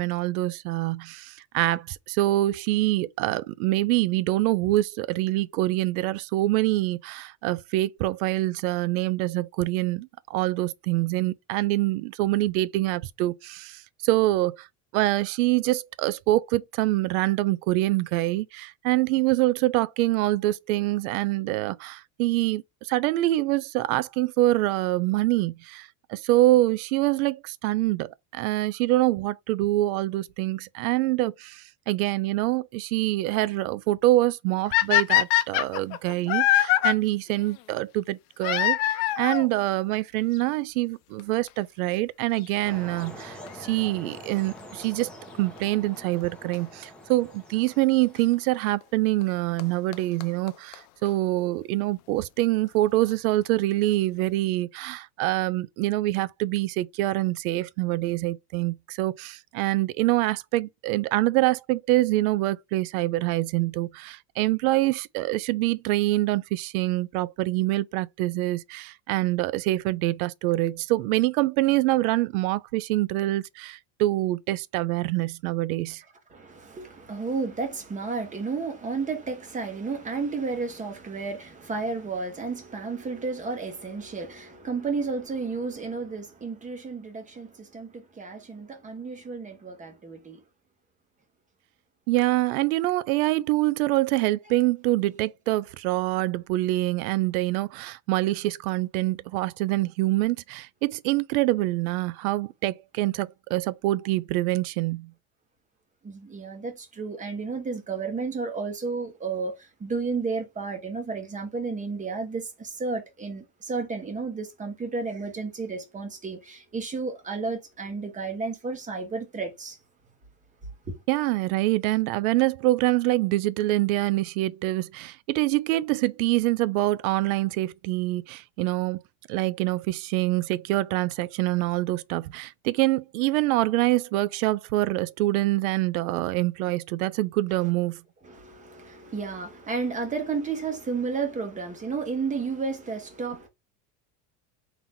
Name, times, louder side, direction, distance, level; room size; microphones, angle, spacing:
voice 1, 0.0-14.7 14.9-45.1 45.4-76.0 92.1-105.1 121.1-129.0 129.3-138.0, right 17 dB, 90° right, 0.5 m, -25 dB
sound 1, 34.7-36.9 38.4-39.5 40.4-40.5 41.2-41.3 41.5-41.6 43.5-43.7 46.5-46.6 47.7-47.8 49.2-49.3 49.6-49.7 49.9-50.0 50.2-50.3 50.5-50.6 50.7-50.8 51.1-51.2, left 15 dB, 70° left, 0.7 m, -22 dB
sound 2, 42.6-48.8, left 1 dB, ahead, 0.8 m, -45 dB
voice 2, 76.3-90.4 106.0-119.8 120.9-121.0 138.2-143.5, right 4 dB, 20° right, 1.1 m, -32 dB
4.0 x 2.9 x 3.5 m
cardioid pair, 145°, 42 cm